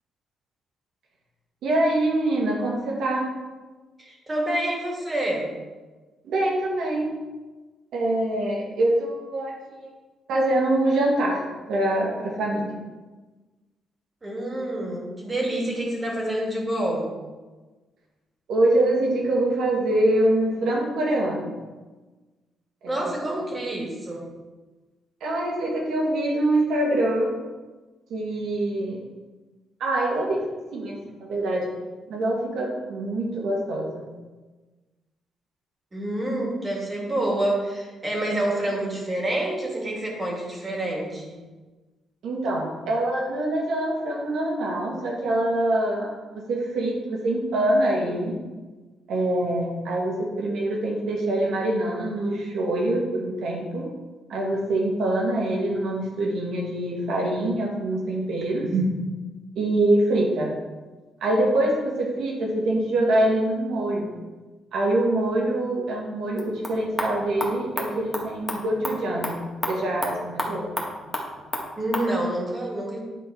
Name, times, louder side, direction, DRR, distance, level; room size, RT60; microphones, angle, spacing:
voice 1, 1.6-3.3 6.2-7.1 7.9-9.9 10.3-12.7 18.5-21.5 22.8-23.1 25.2-27.3 28.1-29.0 29.8-30.4 30.7-31.7 32.1-34.1 42.2-48.4 49.1-53.9 54.3-58.8 59.5-60.5 61.2-64.2 64.7-69.4 69.7-70.7, right 1 dB, 75° right, -2 dB, 1.5 m, -24 dB
voice 2, 4.0-5.5 14.2-17.1 22.9-24.2 35.9-41.4 71.8-73.0, right 1 dB, 25° right, -2 dB, 2.5 m, -27 dB
sound 1, 66.3-72.1, equal, 5° left, 1.5 m, -32 dB
10.0 x 4.0 x 4.2 m, 1.3 s
cardioid pair, 90°, 0 cm